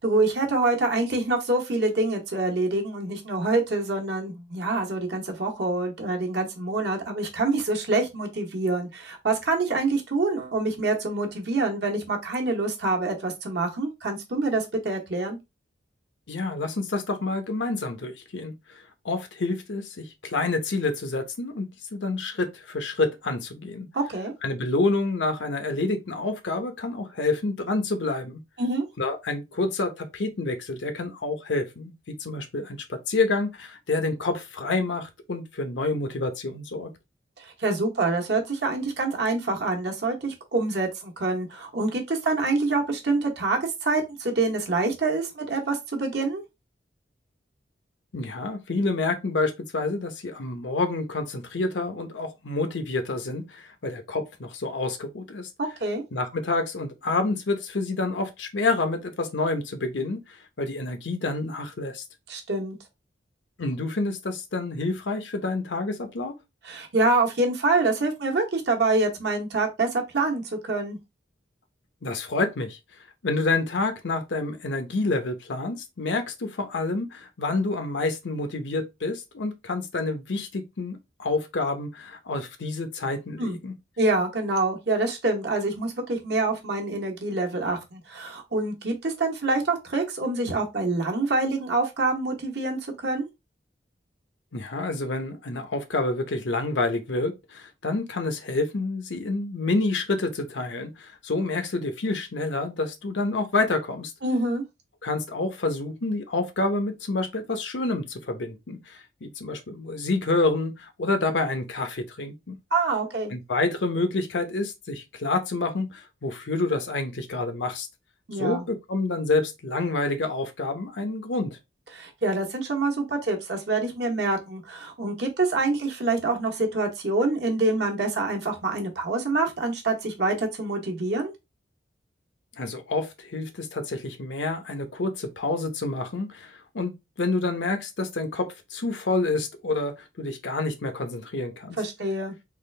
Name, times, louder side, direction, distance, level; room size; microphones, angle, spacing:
voice 1, 0.0-15.4 23.9-24.3 28.6-28.9 37.6-46.4 55.8-56.0 62.3-62.8 66.6-70.4 70.7-71.0 83.4-83.6 84.0-93.3 104.2-104.6 112.7-113.3 118.3-118.6 121.9-131.3 141.8-142.3, right 3 dB, 65° right, 1.0 m, -26 dB
voice 2, 16.3-23.9 24.4-28.4 29.0-36.9 48.1-55.5 56.1-62.0 63.6-66.3 72.0-72.8 73.2-83.7 94.5-104.1 105.0-112.6 113.3-117.9 118.4-121.6 132.6-141.8, left 3 dB, 80° left, 0.8 m, -28 dB
3.7 x 2.4 x 3.3 m
head